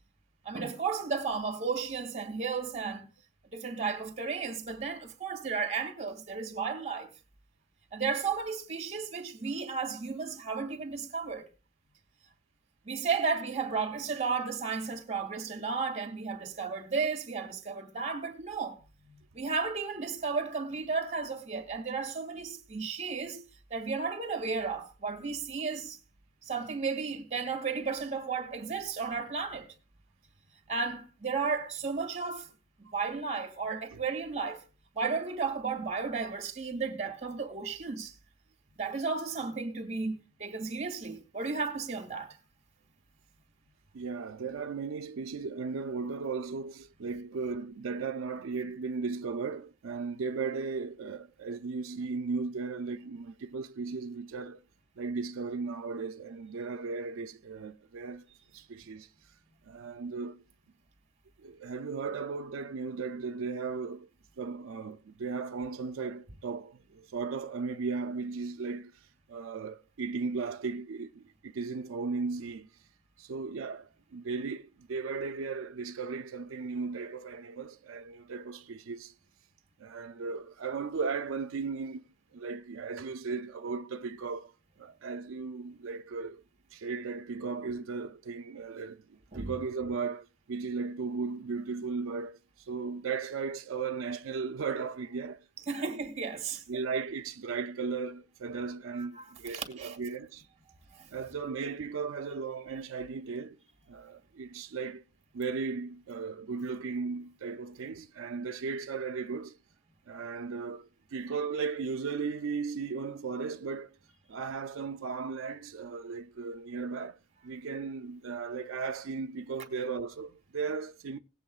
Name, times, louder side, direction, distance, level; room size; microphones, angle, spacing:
voice 1, 0.4-3.1 3.5-7.1 7.9-11.5 12.9-26.0 26.4-29.7 30.7-32.5 32.9-34.6 35.0-38.1 38.8-42.4 89.3-89.5 95.7-96.6 98.6-98.7 98.9-100.0 101.0-101.1, right 5 dB, 30° right, 2.2 m, -34 dB
voice 2, 43.9-54.6 55.0-58.3 58.5-59.3 59.7-60.4 61.4-64.1 64.4-72.9 73.2-79.1 79.8-82.0 82.3-84.5 84.8-86.4 86.7-95.4 95.7-96.0 96.7-100.5 101.1-103.6 103.9-105.0 105.3-109.6 110.1-114.0 114.3-117.2 117.4-121.2, right 4 dB, 80° right, 0.5 m, -36 dB
20.0 x 8.0 x 2.4 m
head